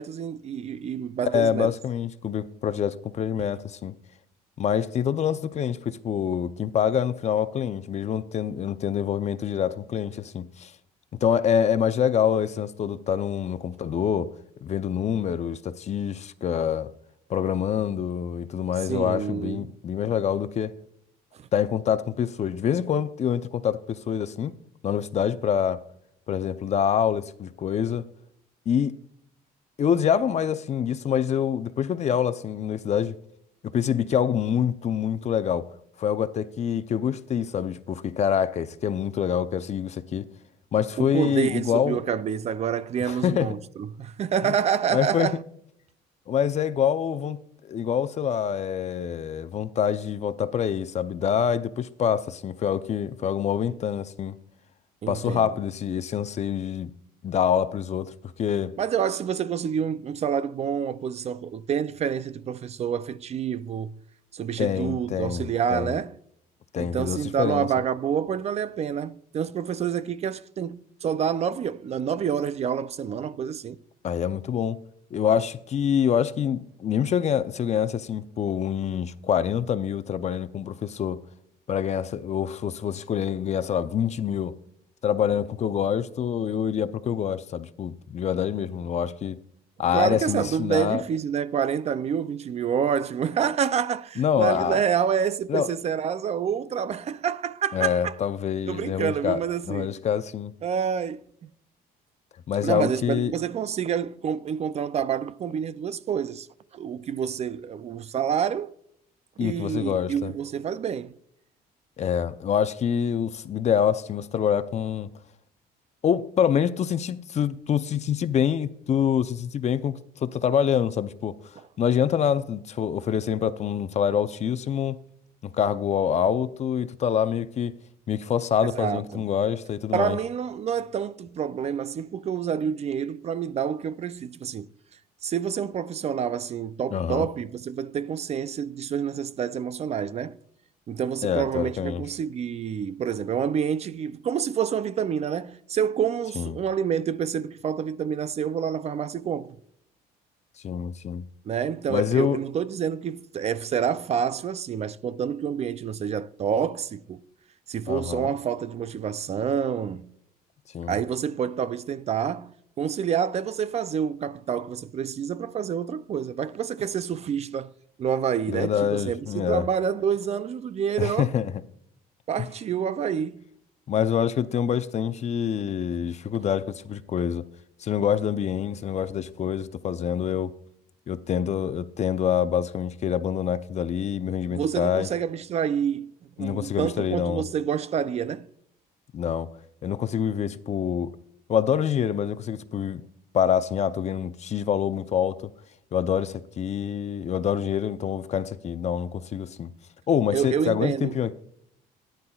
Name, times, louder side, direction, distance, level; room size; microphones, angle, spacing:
voice 1, 0.0-1.7 18.9-19.7 21.4-21.5 41.0-45.4 55.0-55.5 58.8-64.0 64.3-66.2 66.8-73.8 89.9-98.1 98.7-100.0 100.6-101.5 102.6-106.5 106.7-108.7 109.4-111.1 121.6-121.7 128.6-129.2 129.9-134.7 135.2-140.4 140.9-149.6 151.5-157.2 157.7-160.1 160.9-167.7 168.0-171.3 172.3-173.5 184.5-186.1 186.4-188.5 200.3-201.2, right 8 dB, 40° right, 0.4 m, -28 dB
voice 2, 1.3-4.0 4.6-10.7 11.2-14.4 14.6-16.9 17.3-20.7 21.5-24.5 24.8-25.8 26.3-28.1 28.7-29.0 29.8-33.2 33.6-35.7 36.0-40.3 40.7-42.0 43.1-43.6 44.4-44.5 44.9-45.3 46.3-47.4 47.6-54.4 55.1-56.9 57.2-58.7 64.6-66.0 66.7-67.7 74.0-74.8 75.1-81.2 81.7-84.6 85.0-89.4 89.8-91.0 94.2-94.8 95.5-95.7 97.7-99.4 99.6-100.5 102.5-103.3 109.4-110.3 112.0-115.1 116.0-121.4 121.8-125.0 125.4-127.7 128.1-130.2 136.9-137.3 141.2-142.0 146.4-146.5 150.6-151.2 151.9-152.4 157.9-158.3 160.7-161.0 168.5-169.7 171.0-171.5 173.9-177.4 177.8-180.5 181.1-185.1 186.4-187.4 189.1-189.5 189.8-191.1 191.5-193.0 193.3-195.5 195.9-199.7 200.1-201.3, left 8 dB, 40° left, 0.6 m, -26 dB
13.5 x 10.5 x 2.3 m
cardioid pair, 110°, 17 cm